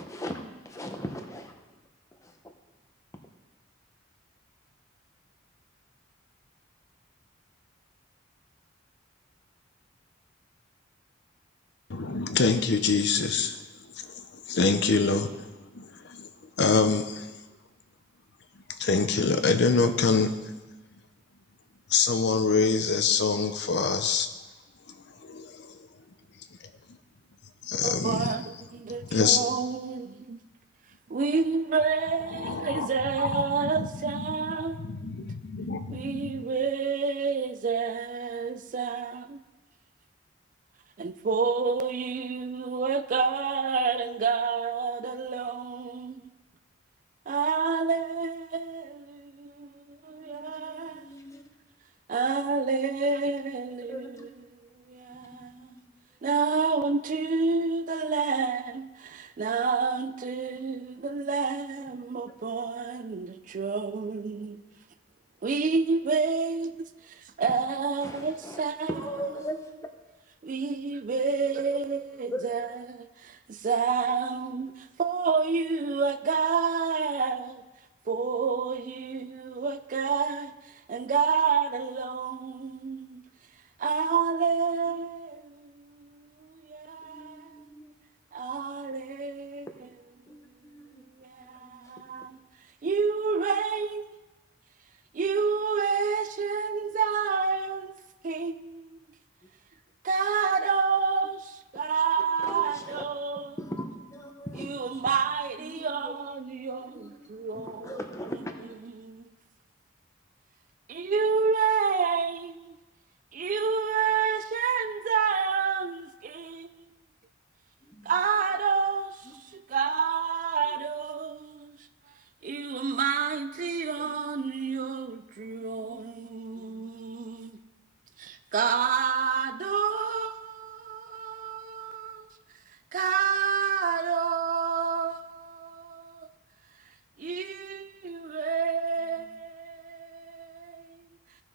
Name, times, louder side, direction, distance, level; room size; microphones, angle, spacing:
voice 1, 0.0-1.8 2.1-2.5 50.3-51.4 53.9-54.3 55.1-55.9 60.5-60.7 61.8-61.9 68.0-68.6 68.9-69.7 71.7-72.7 84.8-85.0 87.0-87.9 90.3-91.0 91.4-92.4 102.4-103.0 103.6-105.0 105.6-106.2 106.8-108.9 117.8-118.1 119.2-119.3 120.6-120.7 124.0-124.2 125.6-126.9 139.0-139.3, equal, 15° left, 0.9 m, -41 dB
voice 2, 11.9-13.6 14.0-15.5 15.7-16.3 16.6-17.3 18.8-20.3 21.9-24.3 25.2-25.7 27.6-28.3 29.1-29.4 32.3-32.9 33.2-33.9 34.1-34.3 34.8-36.3, left 4 dB, 60° left, 0.7 m, -25 dB
voice 3, 27.8-30.4 31.1-35.2 35.9-39.4 41.0-46.2 47.3-51.1 52.1-54.1 54.9-55.7 56.2-64.6 65.4-68.9 70.4-77.6 78.1-83.2 83.8-87.6 88.3-89.7 91.2-92.4 92.8-94.0 95.1-97.9 98.2-99.0 100.0-103.6 104.6-108.0 109.0-109.3 110.9-112.8 113.3-116.9 118.1-121.8 122.4-127.5 128.2-132.3 132.9-136.3 137.2-141.1, right 5 dB, 45° right, 0.4 m, -29 dB
16.5 x 6.1 x 3.9 m
head